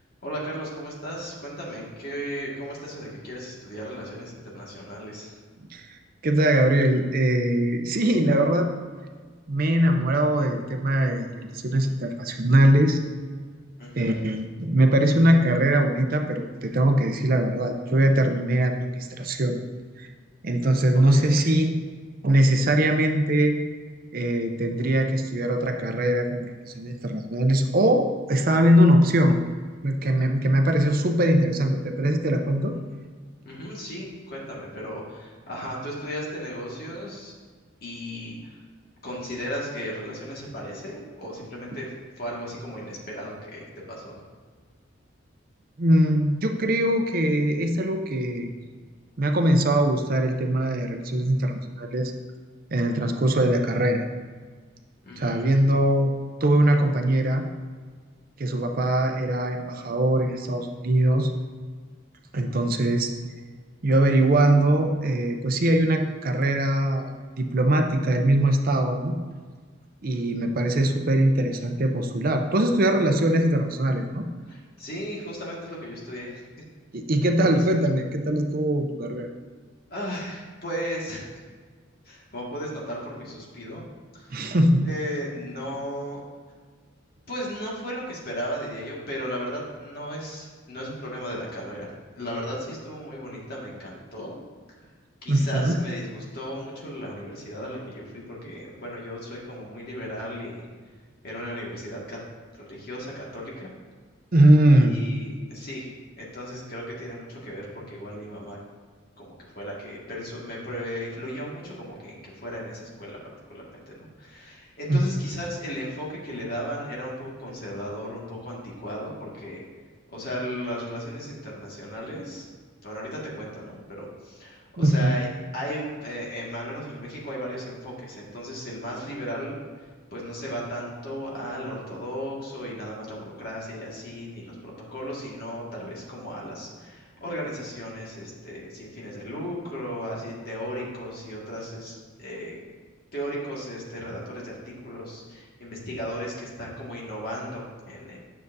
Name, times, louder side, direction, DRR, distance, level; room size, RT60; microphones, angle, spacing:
voice 1, 0.2-5.4 13.8-14.1 20.9-21.4 33.4-37.4 37.8-38.6 39.0-44.2 55.0-55.5 74.4-76.6 77.4-77.8 79.9-81.3 82.1-83.8 84.1-84.6 84.8-86.2 87.3-94.4 95.2-100.7 101.2-102.2 102.5-103.7 104.9-108.6 109.2-113.2 113.5-119.6 120.1-122.5 122.8-125.3 125.5-142.6 143.1-148.2, equal, 50° left, -4 dB, 1.8 m, -35 dB
voice 2, 6.2-8.7 9.5-13.0 14.0-19.6 20.0-20.1 20.4-21.8 22.2-23.6 24.1-29.4 29.8-32.7 45.8-48.5 49.2-52.1 52.7-54.0 55.2-56.1 56.4-57.5 58.4-61.3 62.3-63.1 63.8-67.1 67.4-69.2 70.0-74.3 76.9-79.3 84.3-84.8 95.3-95.8 104.3-105.0 114.9-115.0 124.8-125.1, right 1 dB, 45° right, 5 dB, 0.6 m, -21 dB
9.5 x 6.6 x 2.6 m, 1.5 s
head